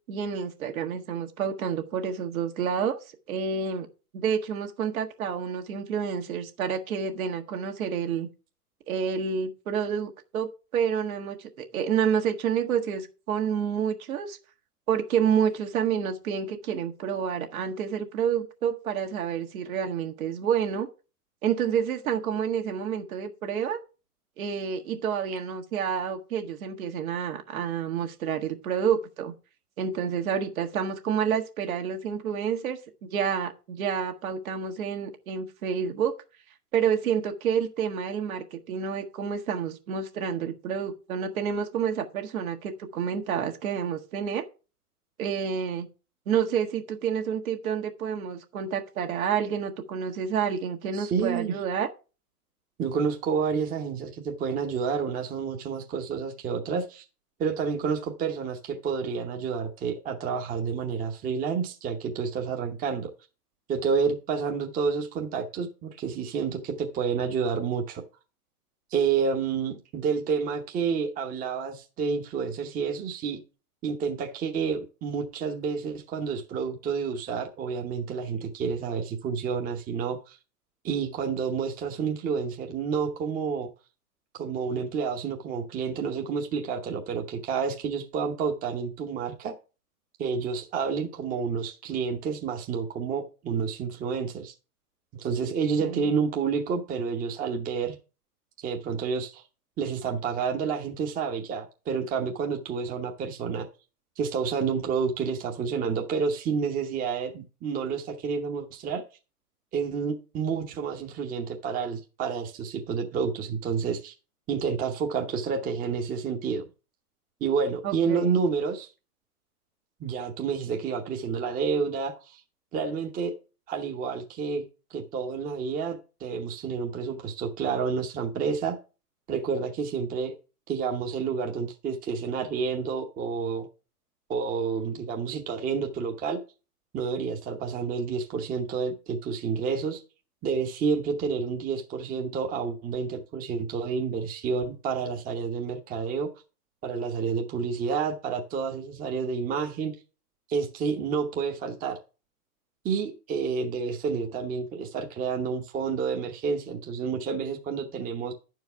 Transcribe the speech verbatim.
y en Instagram estamos pautando por esos dos lados. Em, de hecho, hemos contactado a unos influencers para que den a conocer el, el producto, pero no hemos, hecho- eh, no hemos hecho negocios con muchos porque muchos también nos piden que quieren probar antes el producto para saber si realmente es bueno. Entonces están como en ese momento de prueba, eh, y todavía no se ha dado que ellos empiecen a, a mostrar el producto. Entonces ahorita estamos como a la espera de los influencers, ya, ya pautamos en, en Facebook, pero siento que el tema del marketing o de cómo estamos mostrando el producto, no tenemos como esa persona que tú comentabas que debemos tener. Eh, no sé si tú tienes un tip donde podemos contactar a alguien o tú conoces a alguien que nos pueda Sí, ayudar. yo conozco varias agencias que te pueden ayudar, unas son mucho más costosas que otras, pero también conozco personas que podrían ayudarte a trabajar de manera freelance, ya que tú estás arrancando. Yo te voy a ir pasando todos esos contactos porque sí siento que te pueden ayudar mucho. Em, del tema que hablabas de influencers y eso, sí, intenta que muchas veces cuando es producto de usar, obviamente la gente quiere saber si funciona, si no. Y cuando muestras un influencer, no como, como un empleado, sino como un cliente, no sé cómo explicártelo, pero que cada vez que ellos puedan pautar en tu marca, que ellos hablen como unos clientes, más no como unos influencers. Entonces, ellos ya tienen un público, pero ellos al ver que de pronto ellos les están pagando, la gente sabe ya. Pero en cambio, cuando tú ves a una persona que está usando un producto y le está funcionando, pero sin necesidad de, no lo está queriendo mostrar, es mucho más influyente para, el- para estos tipos de productos. Entonces, intenta enfocar tu estrategia en ese sentido. Y bueno, y Ok. en los números, ya tú me dijiste que iba creciendo la deuda. Realmente, al igual que, que todo en la vida, debemos tener un presupuesto claro en nuestra empresa. Recuerda que siempre, digamos, el lugar donde te estés en arriendo o, o digamos, si tú arriendo tu local, no debería estar pasando el diez por ciento de, de tus ingresos. Debes siempre tener un diez por ciento a un veinte por ciento de inversión para las áreas de mercadeo, para las áreas de publicidad, para todas esas áreas de imagen. Este no puede faltar. Y eh, debes tener también, estar creando un fondo de emergencia. Entonces, muchas veces cuando tenemos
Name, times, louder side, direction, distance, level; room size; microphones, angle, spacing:
voice 1, 0.1-3.0 3.3-3.9 4.1-8.3 8.9-14.4 14.9-20.9 21.4-23.8 24.4-29.3 29.8-36.1 36.7-44.5 45.2-45.9 46.3-51.9 95.8-96.1 117.8-118.4, right 7 dB, 60° right, 1.7 m, -29 dB
voice 2, 50.9-51.5 52.8-57.0 57.4-63.1 63.7-68.0 68.9-73.4 73.8-80.4 80.8-83.7 84.3-89.5 90.2-94.5 95.1-98.0 98.6-99.4 99.8-103.7 104.2-109.0 109.7-114.1 114.5-116.7 117.4-118.9 120.0-122.4 122.7-123.3 123.7-124.6 124.9-128.8 129.3-130.3 130.7-133.7 134.3-136.4 136.9-140.0 140.4-146.3 146.8-149.9 150.5-152.0 152.8-158.3, right 6 dB, 20° right, 0.9 m, -29 dB
10.5 x 4.7 x 5.7 m
hypercardioid pair, 125°, 47 cm